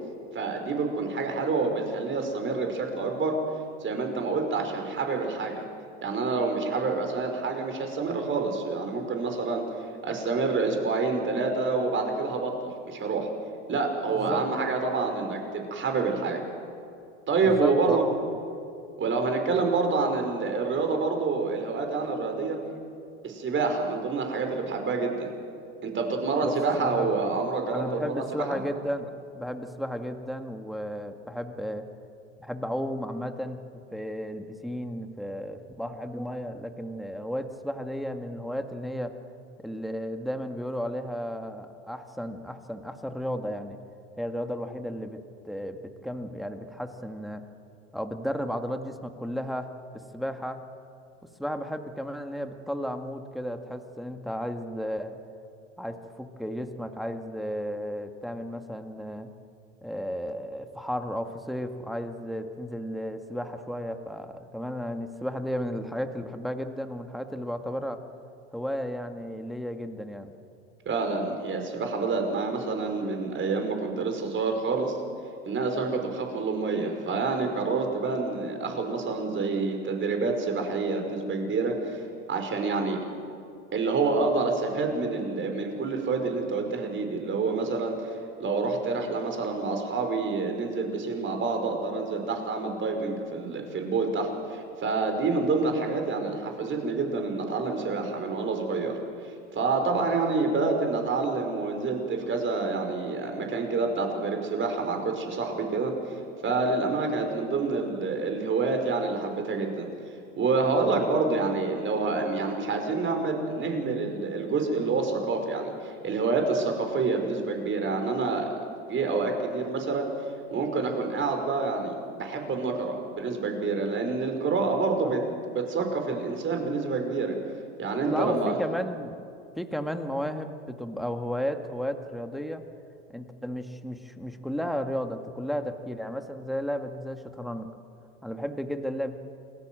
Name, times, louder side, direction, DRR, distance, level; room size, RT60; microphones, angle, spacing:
voice 1, 0.3-3.4 3.8-5.6 6.0-9.6 10.0-13.3 13.7-16.4 17.3-18.0 19.0-22.6 23.2-25.3 25.8-28.6 70.9-75.0 75.5-82.0 82.3-83.0 83.7-88.1 88.4-99.0 99.5-106.2 106.4-109.9 110.4-118.5 118.9-120.1 120.5-125.2 125.5-127.4 127.8-128.5, right 4 dB, 30° right, 4 dB, 5.4 m, -27 dB
voice 2, 14.1-14.5 17.4-18.1 26.4-26.6 26.8-27.2 27.7-31.9 32.4-33.6 33.9-39.1 39.6-43.8 44.2-47.4 47.9-50.6 51.4-55.2 55.8-59.3 59.8-68.0 68.5-70.3 125.0-125.1 128.1-129.2 129.6-132.6 133.1-137.7 138.2-139.2, equal, ahead, 6 dB, 2.0 m, -33 dB
28.5 x 20.0 x 7.8 m, 2.6 s
hypercardioid pair, 90°, 37 cm